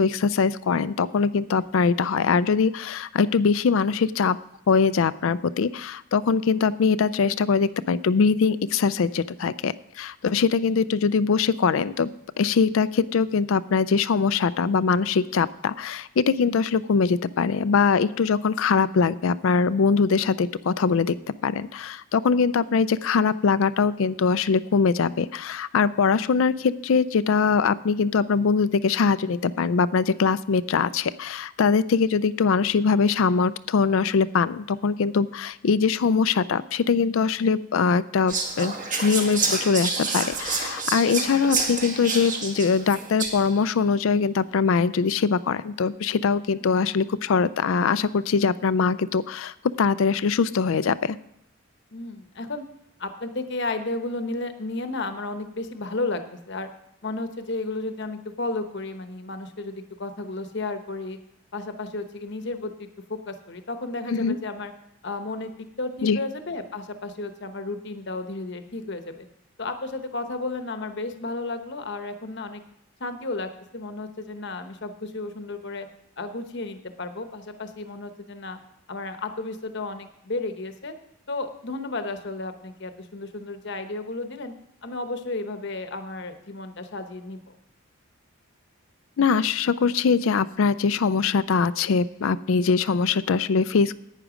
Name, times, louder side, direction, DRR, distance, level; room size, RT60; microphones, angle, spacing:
voice 1, 0.0-4.4 4.7-12.1 12.4-21.2 21.4-38.8 39.0-51.2 64.1-64.4 66.0-66.2 89.2-93.9, left 5 dB, 70° left, 15 dB, 0.4 m, -22 dB
Whispering, 38.3-43.6, right 4 dB, 40° right, 1.7 m, -28 dB
voice 2, 41.1-41.4 51.9-52.6 53.0-56.7 57.0-61.2 61.5-64.7 65.0-69.3 69.6-72.6 73.0-75.9 76.2-78.6 78.9-80.9 81.3-84.5 84.8-87.5, left 2 dB, 55° left, 8 dB, 1.0 m, -33 dB
11.0 x 9.2 x 5.0 m, 0.78 s
head